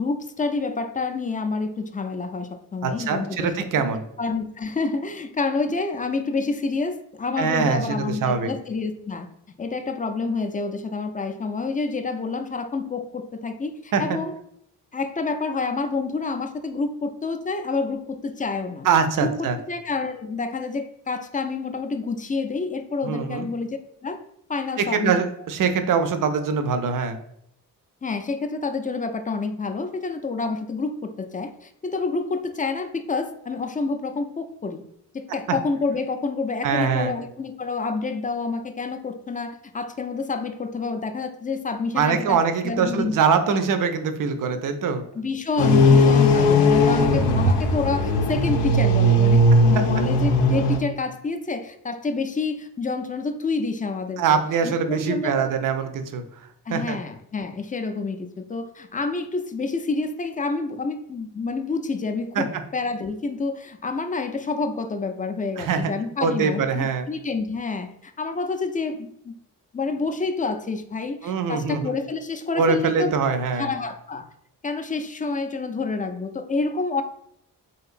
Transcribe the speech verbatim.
Group study ব্যাপারটা নিয়ে আমার একটু ঝামেলা হয় সবসময়ই আচ্ছা, সেটা বন্ধুদের ঠিক সাথে। কেমন? কারণ কারণ ওই যে আমি একটু বেশি সিরিয়াস, আমার বন্ধু হ্যাঁ, আবার সেটা তো আমার মতো স্বাভাবিক। এতটা সিরিয়াস না। এটা একটা প্রবলেম হয়ে যায় ওদের সাথে আমার প্রায় সময়। ওই যে যেটা বললাম সারাক্ষণ পোক করতে থাকি এবং একটা ব্যাপার হয় আমার বন্ধুরা আমার সাথে গ্রুপ করতেও চায়, আবার গ্রুপ করতে চায়ও না। আচ্ছা, গ্রুপ আচ্ছা। করতে চায় কারণ দেখা যায় যে কাজটা আমি মোটামুটি গুছিয়ে দেই। এরপর হুম, ওদেরকে হুম। আমি বলি যে, "তোমরা ফাইনাল সেক্ষেত্রে সাবমিট" সেক্ষেত্রে অবশ্য তাদের জন্য ভালো, হ্যাঁ। হ্যাঁ, সেক্ষেত্রে তাদের জন্য ব্যাপারটা অনেক ভালো। সেজন্য তো ওরা আমার সাথে গ্রুপ করতে চায়। কিন্তু আবার গ্রুপ করতে চায় না বিকজ আমি অসম্ভব রকম পোক করি। যে কে কখন করবে, কখন করবে, হ্যাঁ, এখনই হ্যাঁ। করো, এখনই করো, আপডেট দাও আমাকে, কেন করছো না? আজকের মধ্যে সাবমিট করতে হবে। দেখা যাচ্ছে যে সাবমিশন এর অনেকে একটা অনেকে কিন্তু আসলে দিন জ্বালাতন হিসেবে কিন্তু ফিল করে, তাই তো? ভীষণ, ভীষণভাবে। মানে ওরা আমাকে আমাকে তো ওরা সেকেন্ড টিচার বলে। মানে কলেজে যে টিচার কাজ দিয়েছে তার চেয়ে বেশি যন্ত্রণা তো তুই দিস আমাদেরকে। আপনি তো আসলে বেশি প্রচন্ড প্যারা দেন এমন কিছু। হ্যাঁ, হ্যাঁ, সেরকমই কিছু। তো আমি একটু সি বেশি সিরিয়াস থাকি আমি আমি মানে বুঝি যে আমি খুব প্যারা দেই। কিন্তু আমার না এটা স্বভাবগত ব্যাপার হয়ে গেছে যে আমি পারি না। হতেই পারে, হ্যাঁ। ইরিটেন্ট হ্যাঁ। আমার কথা হচ্ছে যে মানে বসেই তো আছিস ভাই। হুম, হুম, কাজটা হুম, হুম। করে ফেলে শেষ করে করে ফেললেই তো ফেললেই তো হয়, হ্যাঁ। ছাড়া হাত-পা। কেন শেষ সময়ের জন্য ধরে রাখবো? তো এরকম অ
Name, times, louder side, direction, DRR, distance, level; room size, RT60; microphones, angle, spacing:
voice 1, 0.0-3.9 4.2-9.3 9.6-14.3 14.9-18.9 19.2-24.2 24.5-25.1 28.0-34.8 35.1-43.2 45.1-55.5 56.7-69.3 69.7-73.1 73.6-74.3 74.6-77.0, left 4 dB, 20° left, 7 dB, 0.3 m, -28 dB
voice 2, 2.8-4.0 7.4-8.5 13.9-14.2 18.8-19.6 23.0-23.5 24.8-27.2 36.6-37.1 41.9-45.0 54.2-56.2 56.7-57.0 62.4-62.5 65.6-65.9 66.2-67.1 71.2-71.9 72.6-73.7, right 6 dB, 50° right, 9 dB, 0.5 m, -23 dB
sound 1, 45.6-50.8, left 1 dB, 85° left, 0.5 m, -18 dB
3.0 x 2.9 x 2.4 m, 0.72 s
supercardioid pair, 40°, 42 cm